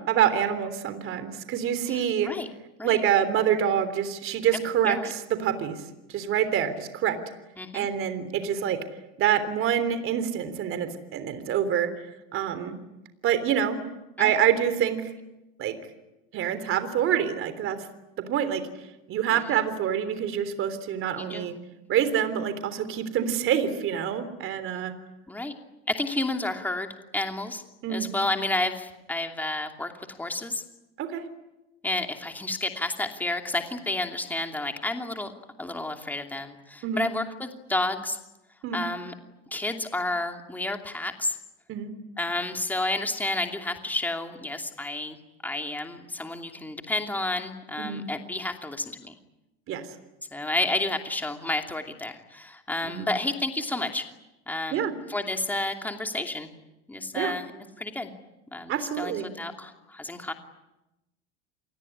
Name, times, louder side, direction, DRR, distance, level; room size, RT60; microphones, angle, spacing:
voice 1, 0.1-2.3 2.8-5.8 6.1-7.2 7.7-8.8 9.2-11.9 12.3-12.8 13.2-13.8 14.2-15.1 15.6-15.8 16.3-17.8 18.3-18.7 19.1-21.6 21.9-24.9 27.8-28.1 31.0-31.2 36.8-37.1 38.6-38.8 41.7-41.9 47.8-48.1 49.7-49.8 52.8-53.1 54.7-54.9 57.1-57.3 58.7-59.3, right 9 dB, 45° right, 11 dB, 3.4 m, -26 dB
voice 2, 1.9-2.5 2.8-2.9 4.8-5.1 7.6-7.9 14.2-14.3 19.3-19.6 21.1-21.5 25.3-25.5 25.9-27.6 27.9-30.6 31.8-35.3 35.6-38.2 38.7-39.1 39.5-41.4 42.2-45.2 45.4-49.1 50.3-54.0 54.5-56.5 56.9-57.5 57.8-58.1 58.5-60.3, left 2 dB, 5° left, 4 dB, 2.7 m, -31 dB
27.0 x 20.5 x 10.0 m, 0.98 s
supercardioid pair, 130°, 30 cm